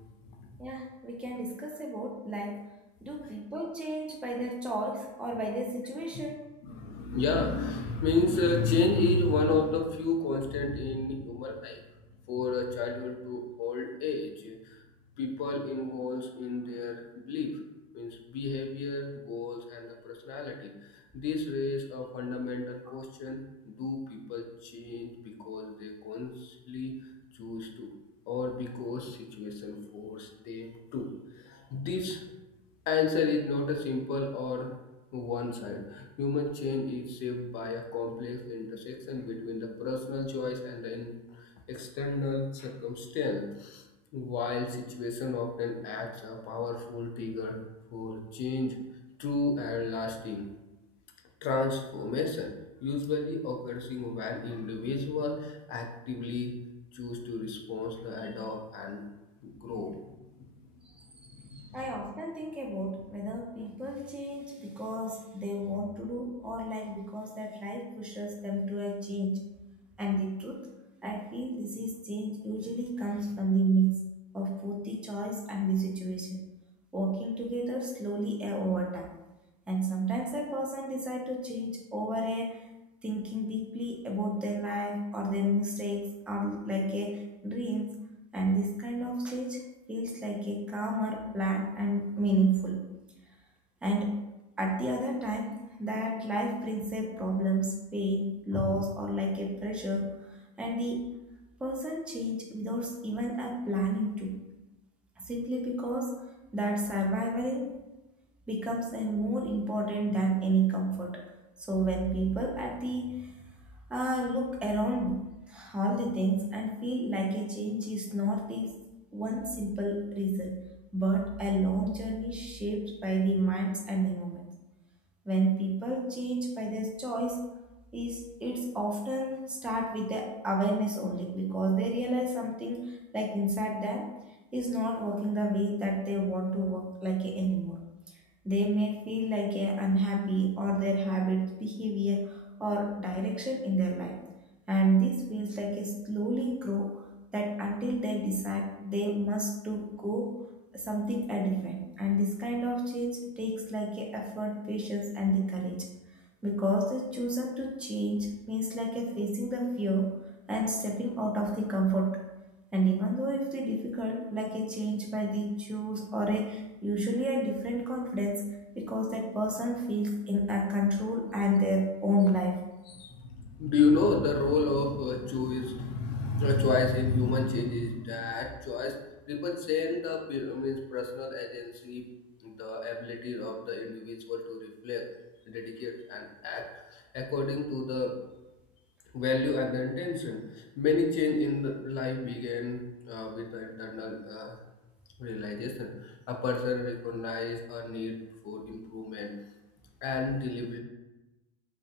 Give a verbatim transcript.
Yeah, we can discuss about like do people change by their choice or by their situation? Yeah, means uh, change is one of the few constant in human life. For a childhood to old age, people involves in their belief, means behavior, goals, and the personality. This raises a fundamental question: do people change because they consciously choose to, or because situation force them to? This answer is not a simple or one side. Human change is shaped by a complex intersection between the personal choice and the in- external circumstance. While situation often acts a powerful trigger for change, true and lasting transformation usually occurring when individuals actively choose to respond, adopt, and grow. I often think about whether people change because they want to do or like because that life pushes them to a change. And the truth, I feel this is change usually comes from the mix of both the choice and the situation, working together slowly and over time. And sometimes a person decide to change over a thinking deeply about their life or their mistakes or like a dreams, and this kind of change feels like a calmer plan and meaningful. And at the other time, that life brings a problems, pain, loss, or like a pressure, and the person change without even a planning to, simply because that survival becomes a more important than any comfort. So when people at the uh, look around all the things and feel like a change is not this one simple reason, but a long journey shaped by the minds and the moments. When people change by their choice, is it's often start with the awareness only because they realize something like inside them is not working the way that they want to work like anymore. They may feel like a unhappy or their habits, behavior, or direction in their life. And this feels like a slowly grow that until they decide they must to go something a different. And this kind of change takes like a effort, patience, and the courage. Because the chosen to change means like a facing the fear and stepping out of the comfort. And even though if the difficult, like a change by the choose or a usually a different confidence because that person feels in a control and their own life. Do you know the role of uh, choice, uh, choice in human change is that choice represents the pe- means personal agency, the ability of the individual to reflect, dedicate, and act according to the value and the intention. Many change in the life begin uh, with the internal uh, realization. A person recognize a need for improvement and deliver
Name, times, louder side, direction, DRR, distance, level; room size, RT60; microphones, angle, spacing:
voice 1, 0.6-2.6 3.0-6.4 61.5-69.4 70.0-70.6 71.0-74.0 74.3-76.4 76.9-79.1 79.7-82.6 83.0-88.0 88.3-89.6 89.9-92.8 93.8-94.1 94.6-101.1 101.6-104.4 105.3-106.1 106.5-107.7 108.5-111.2 111.7-113.1 113.9-115.2 115.5-118.7 119.1-120.6 120.9-124.5 125.3-127.4 127.9-134.1 134.5-137.8 138.4-144.2 144.7-146.9 147.3-150.3 150.7-155.9 156.4-160.1 160.5-162.2 162.7-168.4 168.8-172.6, right 1 dB, 5° right, -1 dB, 0.4 m, -31 dB
voice 2, 6.6-11.8 12.3-14.8 15.2-17.5 17.9-26.9 27.4-27.9 28.3-31.1 31.3-32.2 32.9-34.7 35.1-43.8 44.1-47.6 47.9-48.8 49.2-50.5 51.4-52.5 52.8-56.5 56.9-59.1 59.4-59.9 60.4-60.5 61.3-61.7 172.9-173.2 173.6-179.0 179.3-182.1 182.4-185.0 185.5-188.1 189.1-192.8 193.1-194.6 195.2-198.1 198.4-199.3 200.0-200.8, left 4 dB, 50° left, 4 dB, 0.5 m, -32 dB
2.5 x 2.2 x 2.6 m, 1.0 s
supercardioid pair, 115°, 19 cm